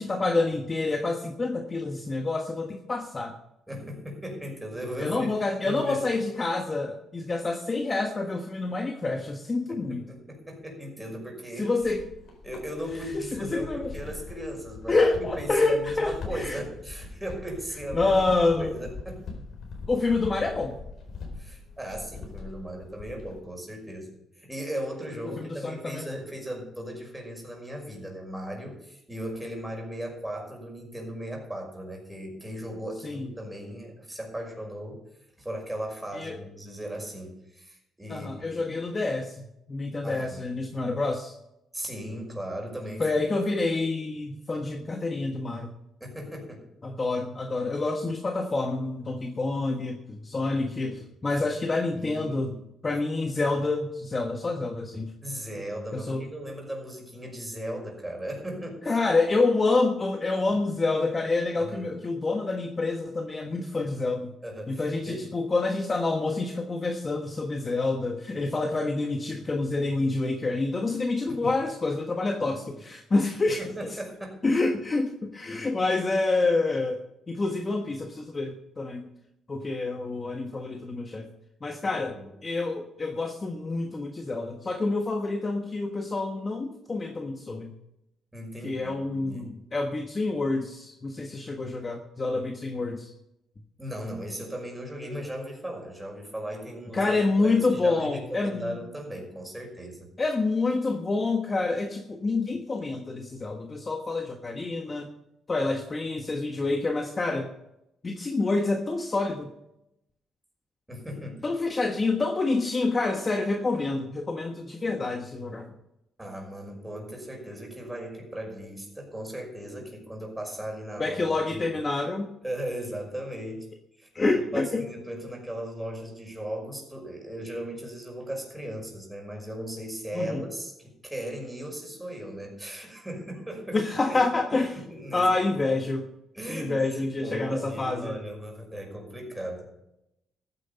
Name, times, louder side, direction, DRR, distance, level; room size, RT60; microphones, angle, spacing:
voice 1, 0.0-3.3 5.0-10.1 11.6-12.0 13.1-13.9 14.9-16.6 17.9-18.7 19.9-20.8 25.2-26.2 33.0-33.3 36.1-36.4 38.1-41.4 43.0-45.7 46.8-52.6 52.8-55.1 55.9-56.2 58.8-64.3 64.7-73.6 74.4-79.1 79.5-81.3 81.6-82.1 82.4-87.7 88.6-93.1 96.9-98.8 100.2-105.1 105.5-107.5 108.0-109.5 111.4-115.7 121.0-122.3 124.1-124.8 130.1-130.4 133.7-134.8 135.1-136.1 136.5-138.2, left 3 dB, 30° left, 4 dB, 1.3 m, -27 dB
voice 2, 3.7-6.0 9.7-11.7 12.4-18.1 18.5-19.4 21.4-24.1 24.4-35.0 35.4-38.8 40.0-40.5 41.7-43.1 46.0-46.6 51.3-51.4 52.0-52.5 55.2-59.0 61.6-61.9 64.4-65.3 71.3-71.5 73.6-74.4 81.8-82.2 88.3-89.5 93.8-100.1 110.9-111.4 116.2-121.2 121.5-121.7 122.4-123.7 124.0-133.8 134.1-134.2 134.8-135.3 136.3-139.7, equal, 10° right, 1 dB, 5.8 m, -37 dB
sound 1, 11.8-23.4, left 4 dB, 65° left, 4.5 m, -42 dB
14.0 x 9.8 x 5.4 m, 0.83 s
cardioid pair, 90°, 0 cm